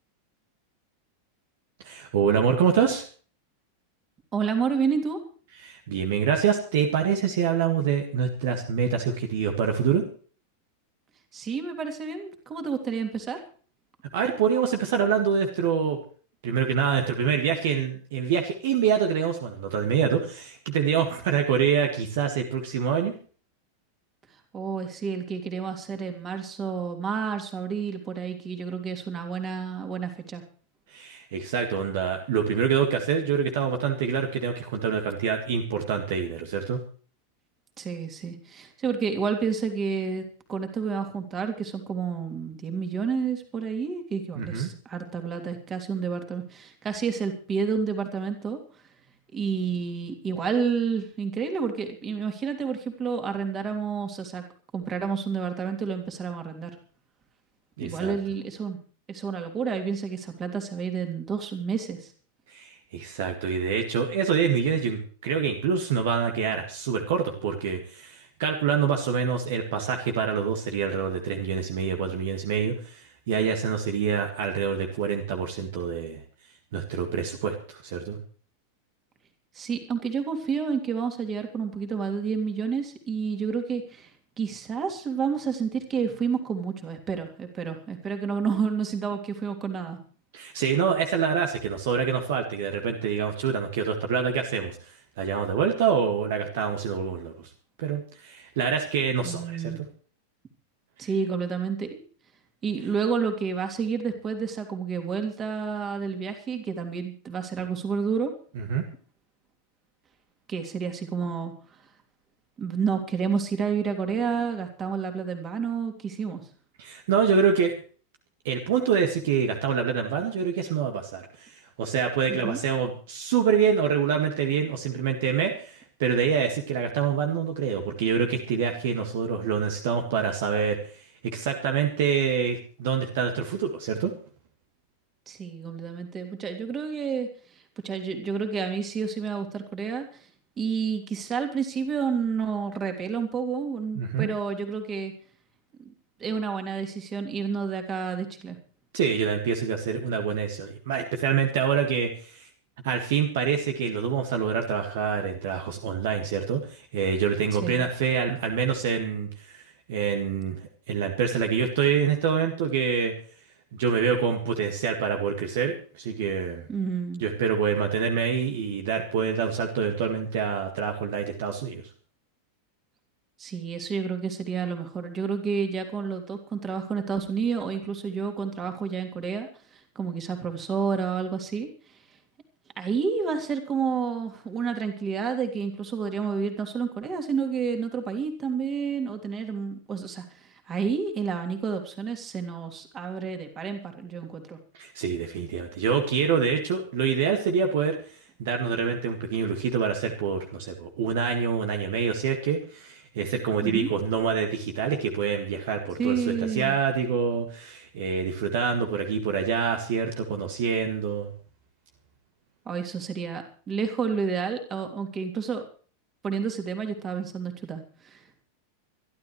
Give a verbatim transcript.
Hola amor, ¿cómo estás? Hola amor, ¿bien y tú? Bien, bien, gracias. ¿Te parece si hablamos de nuestras metas y objetivos para el futuro? Sí, me parece bien. ¿Cómo te gustaría empezar? A ver, podríamos empezar hablando de nuestro, primero que nada, nuestro primer viaje en, en viaje inmediato que tenemos, bueno, no tan inmediato, que tendríamos para Corea quizás el próximo año. Oh, sí, el que queremos hacer en marzo, marzo, abril, por ahí, que yo creo que es una buena, buena fecha. Exacto, onda. Lo primero que tengo que hacer, yo creo que estamos bastante claros que tengo que juntar una cantidad importante de dinero, ¿cierto? Sí, sí. Sí, porque igual piensa que con esto que vamos a juntar, que son como diez millones por ahí, que igual Ujú. es harta plata, es casi un departamento, casi es el pie de un departamento. Y igual increíble, porque imagínate, por ejemplo, arrendáramos, o sea, compráramos un departamento y lo empezáramos a arrendar. Igual Exacto. el- eso, eso es una locura y piensa que esa plata se va a ir en dos meses. Exacto, y de hecho, esos diez millones yo creo que incluso nos van a quedar súper cortos, porque calculando más o menos el pasaje para los dos sería alrededor de tres millones y medio, cuatro millones y medio, y allá se nos sería alrededor del cuarenta por ciento de nuestro presupuesto, ¿cierto? Sí, aunque yo confío en que vamos a llegar con un poquito más de diez millones y yo creo que quizás vamos a sentir que fuimos con mucho. Espero, espero, espero que no, no, no sintamos que fuimos con nada. Sí, no, esa es la gracia, que nos sobra que nos falte, que de repente digamos, chuta, nos quedó toda esta plata, ¿qué hacemos? ¿La llevamos de vuelta o la gastamos y nos volvemos locos? Pero la verdad es que nos sobra, ¿cierto? Mm, sí, completamente. Y luego lo que va a seguir después de esa como que vuelta del viaje, que también va a ser algo súper duro, Ujú. que sería así como nos queremos ir a vivir a Corea, gastamos la plata en vano, ¿qué hicimos? No, yo creo que el punto de decir que gastamos la plata en vano, yo creo que eso no va a pasar. O sea, puede que la Ujú. pasemos súper bien o regularmente bien o simplemente me, pero de ahí a decir que la gastamos en vano, no creo, porque yo creo que este viaje nosotros lo necesitamos para saber exactamente dónde está nuestro futuro, ¿cierto? Sí, completamente. Pucha, yo creo que, pucha, yo, yo creo que a mí sí o sí me va a gustar Corea y quizá al principio nos repela un poco, Ujú. pero yo creo que es una buena decisión irnos de acá de Chile. Sí, yo también pienso que va a ser una buena decisión. Más especialmente ahora que al fin parece que los dos vamos a lograr trabajar en trabajos online, ¿cierto? Eh, yo le tengo plena Sí. fe, al, al menos en, en, en la empresa en la que yo estoy en este momento, que yo me veo con potencial para poder crecer. Así que yo Mm. espero poder mantenerme ahí y dar, poder dar un salto eventualmente a trabajo online de Estados Unidos. Sí, eso yo creo que sería lo mejor. Yo creo que ya con los dos con trabajo en Estados Unidos o incluso yo con trabajo ya en Corea, como quizás profesora o algo así, ahí va a ser como una tranquilidad de que incluso podríamos vivir no solo en Corea, sino que en otro país también, o tener, mm, o sea, ahí el abanico de opciones se nos abre de par en par, yo encuentro. Sí, definitivamente. Yo quiero, de hecho, lo ideal sería poder darnos de repente un pequeño lujito para hacer por, no sé, por un año, un año y medio, si es que, eh, ser como típicos Ujú. nómades digitales que pueden viajar por todo el sudeste Sí. asiático, eh, disfrutando por aquí y por allá, ¿cierto? Conociendo. O eso sería lejos lo ideal, o- aunque incluso poniendo ese tema yo estaba pensando, chuta.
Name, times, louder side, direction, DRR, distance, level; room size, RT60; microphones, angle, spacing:
voice 1, 1.8-3.0 5.6-10.0 14.1-16.0 16.4-23.1 30.9-36.8 44.4-44.7 57.8-58.2 62.5-76.2 76.7-78.2 90.3-94.9 95.2-97.3 97.8-99.7 108.6-108.8 116.8-117.7 118.5-121.5 121.8-134.1 144.0-144.3 148.9-152.5 152.8-159.6 159.9-160.6 160.9-163.1 163.7-166.7 167.2-171.8 194.7-198.0 198.4-211.3, right 7 dB, 55° right, 4 dB, 1.9 m, -26 dB
voice 2, 4.3-5.2 11.3-13.4 24.5-30.4 37.8-48.6 49.3-54.4 54.7-56.8 57.8-58.8 59.1-62.1 79.5-84.1 84.4-90.0 99.2-99.8 101.0-102.0 102.6-108.3 110.5-111.5 112.6-116.4 122.3-122.6 135.3-137.3 137.8-140.2 140.6-145.1 145.8-145.9 146.2-148.6 157.6-157.8 166.7-167.2 173.4-179.5 179.9-181.7 182.8-194.6 203.6-203.9 206.0-206.7 212.6-215.6 216.2-218.4, right 6 dB, 25° right, 5 dB, 3.1 m, -30 dB
25.0 x 12.5 x 3.2 m, 0.41 s
figure-of-eight pair, 90°, 0 cm